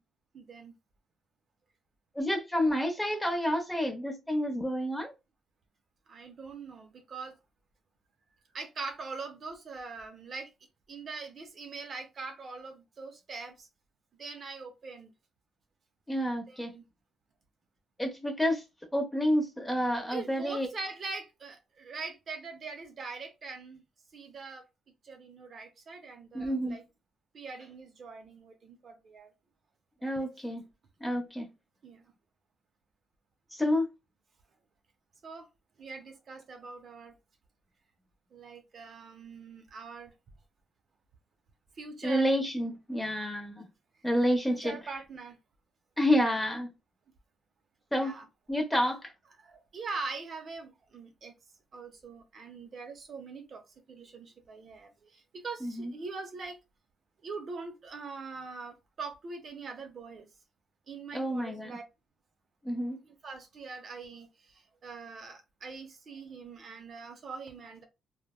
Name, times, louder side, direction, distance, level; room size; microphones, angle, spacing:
voice 1, 0.3-0.7 6.1-7.4 8.5-10.5 10.9-13.7 14.1-15.1 16.5-16.8 20.1-23.8 24.1-24.6 25.0-26.8 27.3-29.3 30.0-30.2 31.8-32.1 35.2-35.5 35.8-37.1 38.3-40.1 41.7-42.3 44.5-45.4 47.9-48.3 49.4-51.3 51.7-53.6 53.9-56.6 57.2-60.3 60.9-61.8 63.1-67.8, right 4 dB, 50° right, 0.6 m, -43 dB
voice 2, 2.2-5.1 16.1-16.7 18.0-18.6 18.9-20.7 26.3-26.8 30.0-30.6 31.0-31.5 33.5-33.8 42.0-43.7 44.0-44.8 46.0-46.7 47.9-48.2 48.5-49.1 55.6-55.9 61.1-61.7 62.6-63.0, equal, 5° left, 0.9 m, -29 dB
3.3 x 2.2 x 2.3 m
cardioid pair, 90°, 0 cm